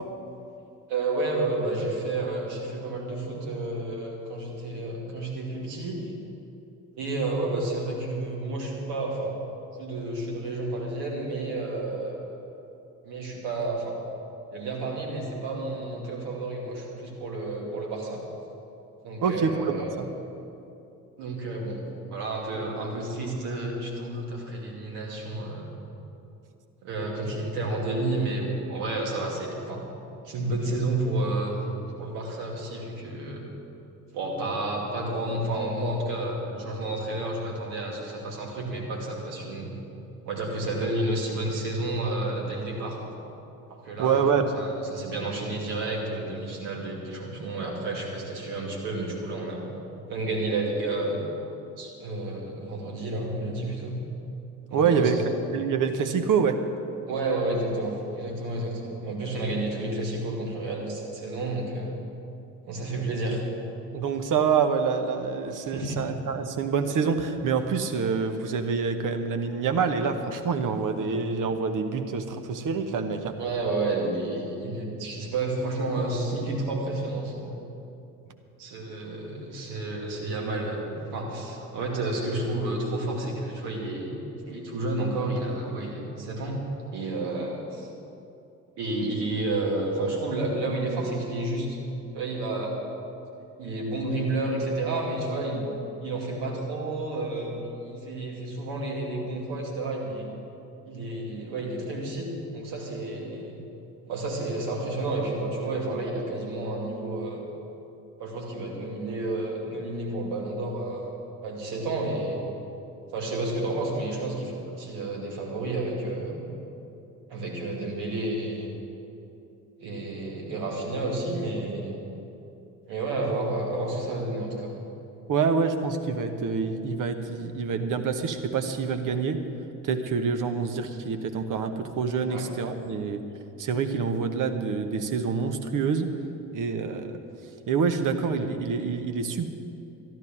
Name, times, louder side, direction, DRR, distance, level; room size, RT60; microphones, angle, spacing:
voice 1, 0.9-6.0 7.0-9.3 9.8-12.4 13.0-14.0 14.5-18.2 19.0-20.0 21.2-21.8 22.1-25.7 26.8-29.8 30.2-31.7 32.0-33.5 34.1-39.7 40.3-43.1 43.7-44.2 44.5-49.6 50.0-51.4 51.8-53.9 54.7-55.1 57.1-62.0 62.7-63.4 65.7-66.0 73.4-77.6 78.6-86.6 86.9-87.9 88.8-91.8 92.1-92.8 93.6-95.7 96.0-100.3 100.9-103.6 104.1-107.4 108.2-111.1 111.4-112.4 113.1-116.6 117.3-118.7 119.8-122.0 122.9-124.7 132.3-132.4, right 2 dB, 65° right, -1 dB, 2.7 m, -31 dB
voice 2, 19.2-20.1 44.0-44.5 54.7-56.6 63.9-73.3 125.3-129.4 129.8-133.2 133.6-136.1 136.5-137.2 137.7-139.5, right 5 dB, 45° right, 7 dB, 1.2 m, -26 dB
13.0 x 10.5 x 6.2 m, 2.7 s
figure-of-eight pair, 55°, 44 cm